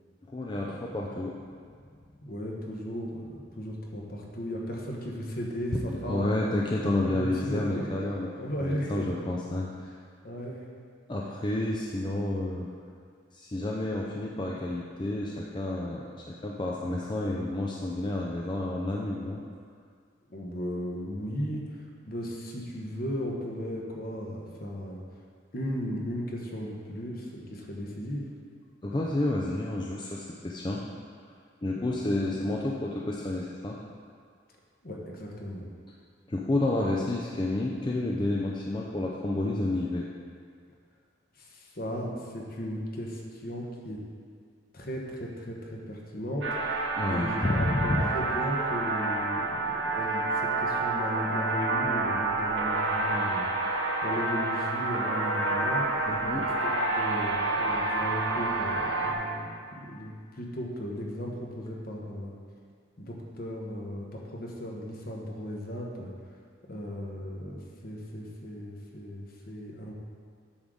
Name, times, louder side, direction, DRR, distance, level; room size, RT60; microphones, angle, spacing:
voice 1, 0.3-1.4 5.9-9.9 11.1-12.7 13.3-19.4 28.8-30.8 31.6-33.8 36.3-40.1 47.0-48.0 56.1-56.5, left 2 dB, 25° left, -3 dB, 0.5 m, -30 dB
voice 2, 2.2-6.4 7.0-7.9 8.4-9.3 10.2-10.7 20.3-25.0 25.5-28.3 31.7-32.3 34.8-35.6 41.4-44.0 44.7-55.9 56.3-62.3 63.0-66.1 66.7-69.9, equal, 50° left, -1 dB, 1.1 m, -36 dB
sound 1, 46.4-59.1, right 3 dB, 80° right, 0.8 m, -28 dB
8.6 x 3.8 x 6.3 m, 2.1 s
head